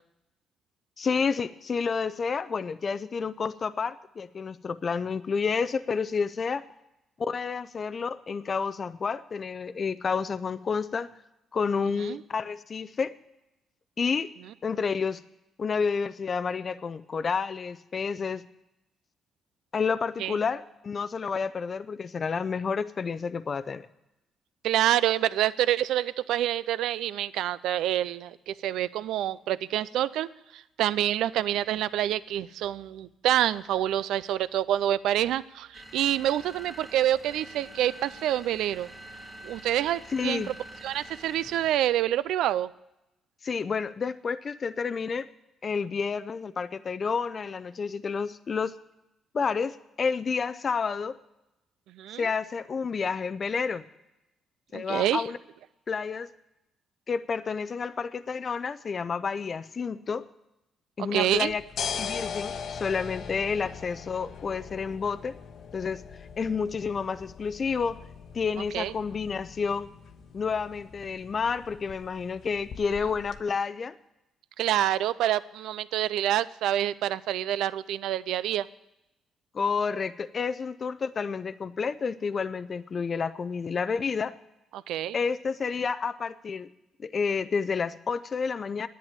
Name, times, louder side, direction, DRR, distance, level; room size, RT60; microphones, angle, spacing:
voice 1, 1.0-6.7 7.2-11.1 11.5-13.1 14.0-14.3 14.6-15.2 15.6-18.4 19.7-23.9 40.1-40.5 43.4-45.3 45.6-48.7 49.3-51.2 52.1-53.8 54.7-55.4 55.9-56.3 57.1-60.2 61.0-61.6 62.0-65.4 65.7-68.0 68.3-69.9 70.3-74.0 79.5-84.4 85.1-86.7 87.0-88.9, left 5 dB, 45° left, 12 dB, 0.5 m, -30 dB
voice 2, 24.6-38.9 39.4-40.4 40.8-42.7 52.0-52.2 54.7-55.2 61.1-61.5 68.7-68.9 74.6-78.7 84.7-85.2, right 12 dB, 85° right, 18 dB, 0.4 m, -27 dB
sound 1, 35.7-41.9, right 1 dB, 15° right, 1.8 m, -46 dB
sound 2, 61.3-73.4, left 6 dB, 65° left, 1.0 m, -40 dB
11.0 x 9.0 x 8.7 m, 0.90 s
cardioid pair, 90°, 0 cm